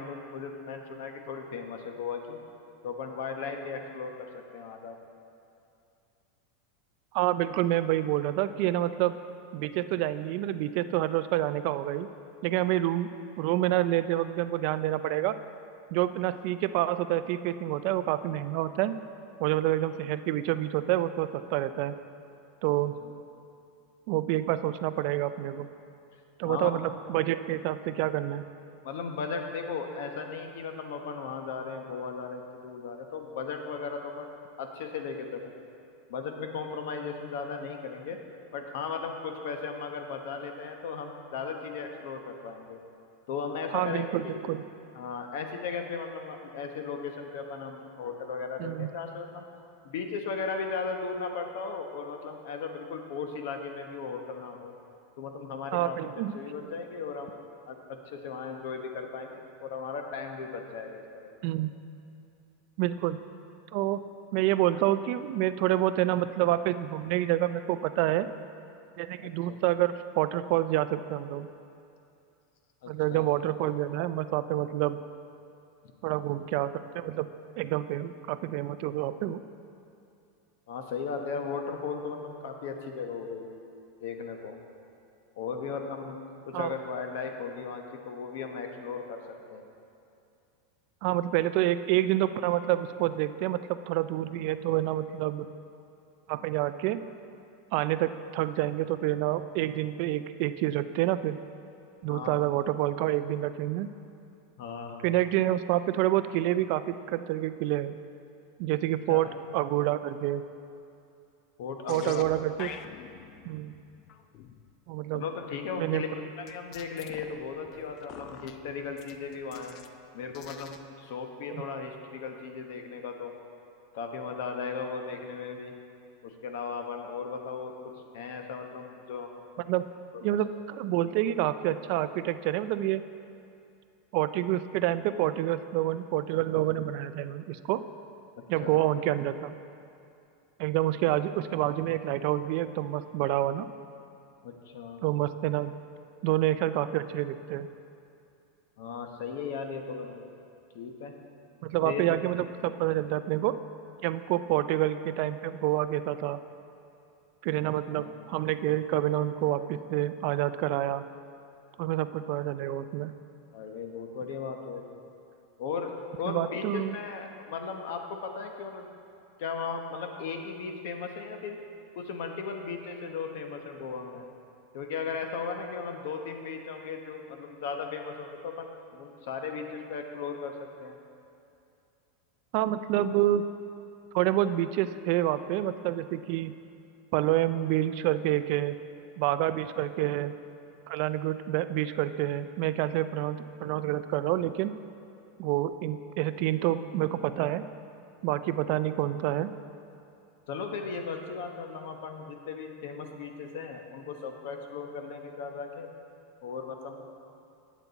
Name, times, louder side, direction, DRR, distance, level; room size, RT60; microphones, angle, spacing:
voice 1, 0.0-2.4 2.8-5.0 23.0-23.1 26.4-26.8 28.8-34.3 34.6-35.5 36.1-38.2 38.5-42.8 43.3-44.4 44.9-49.5 49.8-54.7 55.2-57.3 57.7-61.3 69.2-69.6 72.8-73.2 80.7-83.5 84.0-84.6 85.4-86.2 86.5-89.2 89.5-89.7 102.1-102.4 104.6-105.0 109.1-109.3 111.6-112.3 115.1-116.1 116.4-119.8 120.1-123.3 123.9-125.7 126.2-127.7 128.1-129.4 138.6-138.8 144.4-145.0 148.8-150.3 150.7-151.1 151.8-152.1 157.9-158.2 163.5-164.8 165.6-165.9 166.2-168.9 169.4-171.6 171.9-174.2 174.7-180.5 180.8-181.0 200.5-205.9 206.4-207.0, left 5 dB, 70° left, 5 dB, 1.0 m, -36 dB
voice 2, 7.1-9.1 9.5-12.1 12.4-15.3 15.9-19.0 19.4-21.9 22.6-23.0 24.1-25.7 26.4-28.4 43.7-44.6 48.6-48.9 55.7-56.3 61.4-61.7 62.8-63.2 63.7-64.0 64.3-68.3 69.0-71.5 72.9-75.0 76.0-77.3 77.6-79.4 86.5-86.7 91.0-95.5 96.3-97.0 97.7-101.4 102.0-103.9 105.0-107.9 108.6-110.4 111.9-112.7 113.4-113.7 114.9-115.2 115.8-116.0 121.5-121.6 129.7-129.9 130.2-133.0 134.1-137.8 138.5-139.5 140.6-143.7 145.0-145.7 146.2-147.7 151.6-153.5 154.0-156.4 157.4-161.0 161.8-163.1 166.3-167.0 182.5-183.4 184.1-186.5 187.1-188.8 189.2-190.3 190.9-194.8 195.4-197.6 198.2-199.5, right 14 dB, 55° right, 13 dB, 0.3 m, -28 dB
sound 1, 111.9-115.6 116.5-120.0 120.2-120.9, left 8 dB, 40° left, 0.4 m, -48 dB
9.3 x 8.1 x 4.0 m, 2.5 s
supercardioid pair, 150°, 0 cm